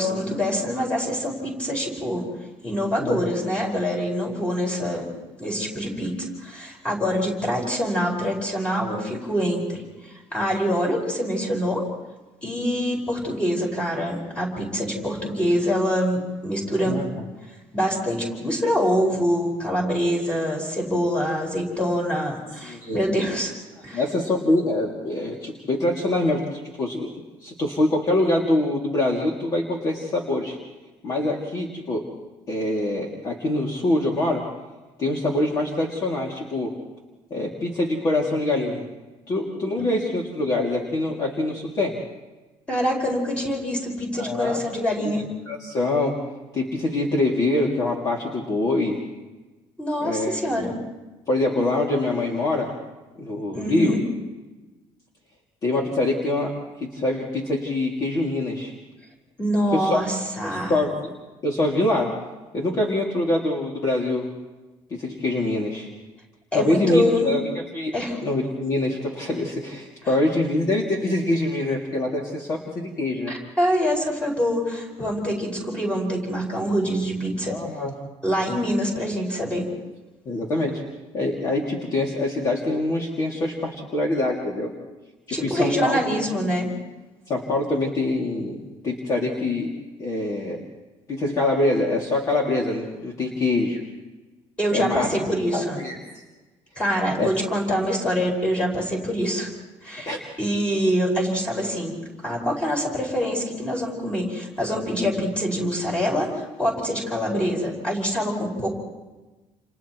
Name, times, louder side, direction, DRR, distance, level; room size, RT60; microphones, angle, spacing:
voice 1, 0.0-2.2 2.6-5.1 5.4-6.1 6.4-9.8 10.3-11.8 12.4-17.0 17.7-23.5 23.8-24.0 42.7-45.3 49.8-50.7 53.5-54.0 59.4-60.8 66.5-67.4 67.9-68.2 73.3-77.6 78.2-79.7 85.3-86.7 94.6-95.8 96.8-99.5 99.8-100.1 100.4-101.9 102.2-108.7, equal, 10° left, -1 dB, 5.2 m, -25 dB
voice 2, 22.6-23.0 23.9-27.1 27.4-30.6 31.0-32.0 32.5-34.4 35.0-36.7 37.3-38.8 39.3-42.0 44.2-44.6 45.0-45.1 45.5-46.2 46.5-49.0 50.0-50.7 51.3-52.7 53.2-53.9 55.6-56.5 56.8-58.7 59.7-60.0 60.4-61.1 61.4-62.2 62.5-64.3 64.9-65.9 66.5-67.4 67.7-67.9 68.2-73.3 77.5-77.9 80.3-80.8 81.1-84.7 85.3-86.0 87.3-89.7 90.0-90.6 91.1-93.8 94.7-95.1 95.5-96.0 97.2-97.3 100.1-100.2, left 2 dB, 35° left, -2 dB, 2.5 m, -24 dB
29.5 x 29.0 x 3.1 m, 1.2 s
cardioid pair, 170°, 10 cm